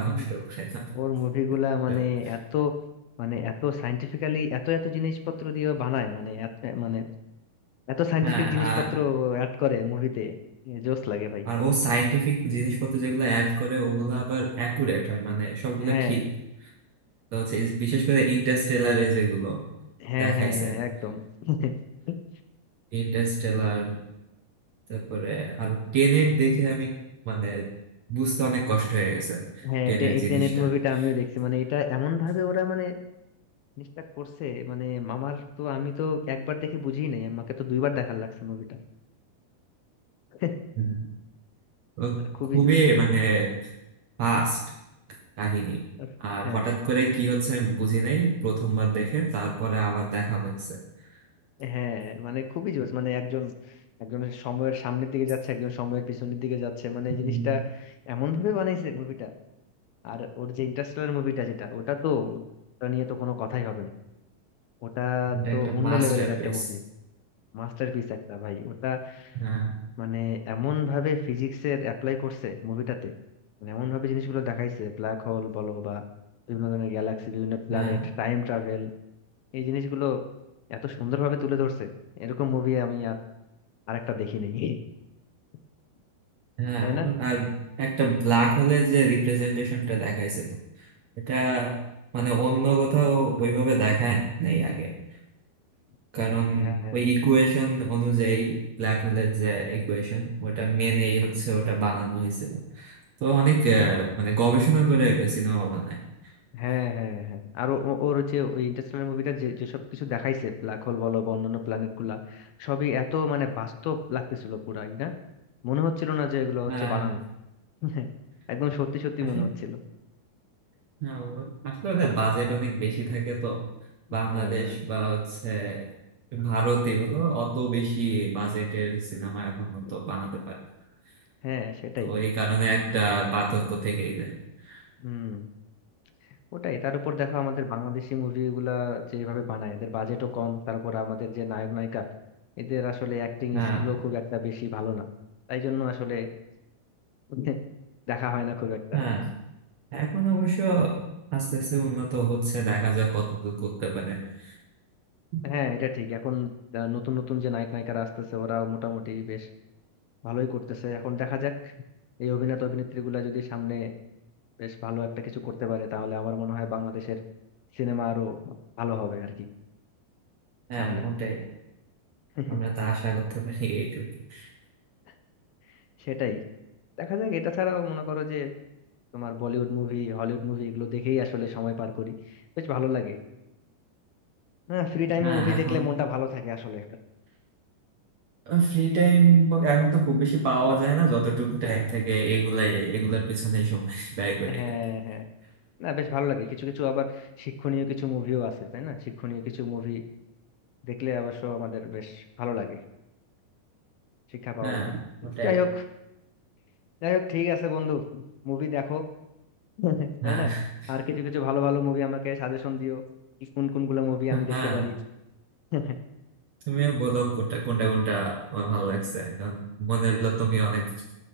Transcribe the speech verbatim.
ওর মুভিগুলা মানে এত মানে এত সাইন্টিফিক্যালি এত এত জিনিসপত্র দিয়ে ও বানায় মানে এত- মানে এত সাইন্টিফিক হ্যাঁ আর জিনিসপত্র অ্যাড করে মুভিতে, জোস লাগে ভাই। আর ও সাইন্টিফিক জিনিসপত্র যেগুলো অ্যাড করে ওগুলো আবার অ্যাকুরেট হয়, মানে সবগুলো হ্যাঁ ঠিক। তো হচ্ছে বিশেষ করে ইন্টারস্টেলারে যেগুলো হ্যাঁ হ্যাঁ দেখাইছে, হ্যাঁ একদম। ইন্টারস্টেলার, তারপরে আর টেনেট দেখে আমি মানে বুঝতে অনেক কষ্ট হয়ে গেছে হ্যাঁ টেনেট টে- টেনেট জিনিসটা। মুভিটা আমিও দেখছি, মানে এটা এমন ভাবে ওরা মানে জিনিসটা করছে, মানে আমার তো আমি তো একবার দেখে বুঝি নাই, আমাকে তো দুইবার দেখার লাগছে মুভিটা। হুম। ও মানে খুবই খুবই জোস। মানে ফাস্ট কাহিনী। আর হ্যাঁ হঠাৎ করে কি হচ্ছে আমি বুঝি নাই প্রথমবার দেখে, তারপরে আবার দেখা হয়েছে। হ্যাঁ মানে খুবই জোস, মানে একজন একজনের সময়ের সামনের দিকে যাচ্ছে, একজন সময়ের পিছনের দিকে যাচ্ছে, মানে এই হুম। জিনিসটা এমন ভাবে বানাইছে মুভিটা। আর ওর যে ইন্টারস্টেলার মুভিটা যেটা, ওটা তো ওটা নিয়ে তো কোনো কথাই হবে না। ওটা এটা তো একটা অন্য লেভেলের একটা মাস্টারপিস। মুভি, মাস্টারপিস একটা ভাই ওটা। হ্যাঁ মানে এমন ভাবে ফিজিক্সের অ্যাপ্লাই করছে মুভিটাতে, মানে এমন ভাবে জিনিসগুলো দেখাইছে, ব্ল্যাক হোল বলো বা বিভিন্ন ধরনের গ্যালাক্সি, বিভিন্ন হ্যাঁ প্ল্যানেট, টাইম ট্রাভেল, এই জিনিসগুলো এত সুন্দরভাবে তুলে ধরছে। এরকম মুভি আমি আর আরেকটা দেখিনি, হ্যাঁ। তাই না? আর একটা ব্ল্যাক হোলের যে রিপ্রেজেন্টেশনটা দেখাইছিল, এটা মানে অন্য কোথাও ওইভাবে দেখায় নাই আগে। কারণ হ্যাঁ হ্যাঁ ওই ইকুয়েশন অনুযায়ী, ব্ল্যাক হোলের যে ইকুয়েশন ওটা মেনেই হচ্ছে ওটা বানানো হয়েছিল। তো অনেক আহ, মানে গবেষণা করে সিনেমা বানায়। হ্যাঁ হ্যাঁ হ্যাঁ আর ও- ও- ওর যে ওই ইন্টারস্টেলার মুভিটা যে যেসব কিছু দেখাইছে, ব্ল্যাক হোল বলো বা অন্যান্য প্ল্যানেট গুলা, সবই এত মানে বাস্তব লাগতেছিল পুরাই, না মনে হচ্ছিল না যে এগুলো হচ্ছে হ্যাঁ বানানো। একদম সত্যি সত্যি মনে আসলে হচ্ছিল। হ্যাঁ, ও- আসলে ওদের বাজেট অনেক বেশি থাকে তো। বাংলাদেশ হ্যাঁ বা হচ্ছে ভারত এগুলো অত বেশি বাজেটের সিনেমা এখন তো বানাতে পারে না। হ্যাঁ তো সেটাই। এই কারণে একটা পার্থক্য থেকেই যায়। হুম ওটাই, তার উপর দেখো আমাদের বাংলাদেশি মুভিগুলা যেভাবে বানায়, এদের বাজেটও কম, তারপর আমাদের যে নায়ক নায়িকা, এদের আসলে অ্যাক্টিং হ্যাঁ স্কিলও খুব একটা বেশি ভালো না, তাই জন্য আসলে দেখা হয় না খুব একটা। হ্যাঁ, এখন অবশ্য আস্তে আস্তে উন্নত হচ্ছে, দেখা যাক কতদূর করতে পারে। হ্যাঁ এটা ঠিক, এখন আহ, নতুন নতুন যে নায়ক নায়িকারা আসতেছে, ওরা মোটামুটি বেশ ভালোই করতেছে, এখন দেখা যাক এই অভিনেতা অভিনেত্রী গুলা যদি সামনে বেশ ভালো একটা কিছু করতে পারে, তাহলে আমার মনে হয় বাংলাদেশের সিনেমা আরো ভালো হবে আর কি হ্যাঁ সামনে। ওটাই, আমরা তা আশা করতে পারি এইটুকু। সেটাই, দেখা যাক। এটা ছাড়াও মনে করো যে তোমার বলিউড মুভি, হলিউড মুভি, এগুলো দেখেই আসলে সময় পার করি, বেশ ভালো লাগে। হ্যাঁ ফ্রি টাইমে হ্যাঁ মুভি দেখলে এখন মনটা ভালো থাকে আসলে একটা। ফ্রি টাইম এখন তো খুব বেশি পাওয়া যায় না, যতটুকু টাইম থাকে এগুলাই এগুলোর পিছনে সময় ব্যয় করি। হ্যাঁ হ্যাঁ না বেশ ভালো লাগে, কিছু কিছু আবার শিক্ষণীয় কিছু মুভিও আছে, তাই না? শিক্ষণীয় কিছু মুভি দেখলে অবশ্য আমাদের বেশ ভালো লাগে, শিক্ষা পাওয়া হ্যাঁ যায়। ওটাই। যাই হোক, যাই হোক ঠিক আছে বন্ধু, মুভি দেখো, তাই না? হ্যাঁ আর কিছু কিছু ভালো ভালো মুভি আমাকে সাজেশন দিও, কি কোন কোনগুলো মুভি আমি দেখতে হ্যাঁ, পারি। তুমিও বলো কোনটা কোনটা কোনটা আমার ভালো লাগছে, কারণ মনে হলো তুমি অনেক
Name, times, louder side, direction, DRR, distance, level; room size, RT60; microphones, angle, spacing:
voice 1, 0.0-0.9 1.9-2.0 8.2-8.9 11.5-16.2 17.3-19.6 20.2-20.7 22.9-24.0 24.9-26.9 27.3-27.7 28.1-30.7 40.8-41.0 42.0-42.2 42.5-43.7 44.2-44.6 45.4-45.8 46.2-50.8 57.2-57.5 65.3-66.6 69.4-69.8 77.7-78.0 86.6-87.5 87.8-90.6 91.2-91.8 92.1-94.9 96.1-103.0 103.2-106.0 116.7-117.1 119.2-119.5 121.0-123.6 124.1-125.8 126.3-130.6 132.0-134.4 134.7-134.8 143.5-143.9 148.9-149.2 149.9-151.0 151.3-154.5 155.3-155.5 170.7-171.4 172.5-174.5 185.2-185.9 188.5-194.6 204.6-205.6 210.2-210.9 214.3-214.9 216.7-220.9, right 5 dB, 60° right, 1 dB, 2.0 m, -25 dB
voice 2, 0.9-2.7 3.2-7.1 7.9-10.3 10.7-11.5 15.8-16.2 20.0-21.7 22.1-22.2 29.6-33.0 33.8-33.9 34.2-38.8 40.4-40.6 42.2-42.8 46.0-46.1 46.4-46.6 51.6-53.5 54.0-59.3 60.0-62.4 62.8-63.9 64.8-66.8 67.5-69.4 70.0-73.1 73.6-76.0 76.5-78.9 79.5-80.2 80.7-81.9 82.2-83.2 83.9-84.8 86.8-87.1 96.6-97.1 106.5-115.1 115.6-117.2 117.8-118.1 118.5-119.8 124.3-124.8 129.8-129.9 131.4-132.1 135.0-135.5 136.5-142.1 142.6-145.1 145.5-146.3 147.3-147.6 148.1-149.0 155.4-159.5 160.2-161.7 162.2-163.9 164.6-167.2 167.7-169.5 170.7-171.1 172.4-172.6 176.0-176.4 177.0-178.5 179.1-183.2 184.7-187.0 194.5-195.3 195.8-200.0 200.8-202.8 204.3-204.9 205.2-205.8 207.0-209.0 209.8-210.5 210.9-213.0 213.4-214.9 215.7-216.0, left 9 dB, 75° left, 8 dB, 2.6 m, -29 dB
12.5 x 10.0 x 5.6 m, 0.90 s
omnidirectional pair, 4.5 m